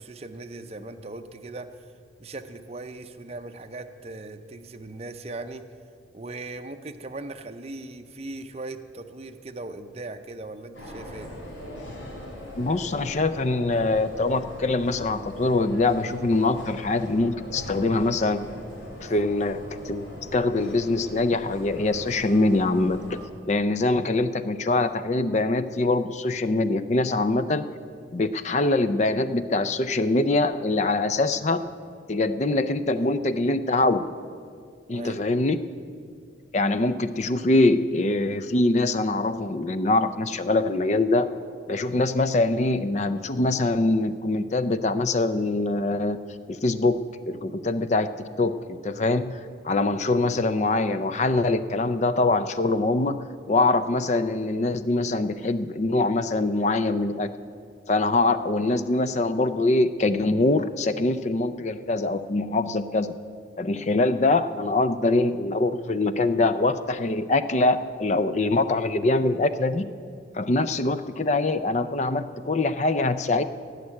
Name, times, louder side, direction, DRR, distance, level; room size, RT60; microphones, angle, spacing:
voice 1, 0.0-1.9 2.2-5.6 6.1-11.3 34.9-35.2, right 2 dB, 30° right, 8 dB, 0.6 m, -39 dB
sound 1, 10.7-23.3, equal, 90° left, 4.4 m, -40 dB
voice 2, 12.6-18.4 19.0-20.0 20.3-23.0 23.5-27.6 28.1-31.6 32.1-34.1 34.9-35.6 36.5-41.3 41.7-46.2 46.5-48.1 48.4-49.4 49.6-53.2 53.5-57.3 57.9-63.1 63.6-69.9 70.3-73.4, left 2 dB, 35° left, 12 dB, 0.5 m, -23 dB
16.0 x 6.6 x 9.7 m, 2.2 s
head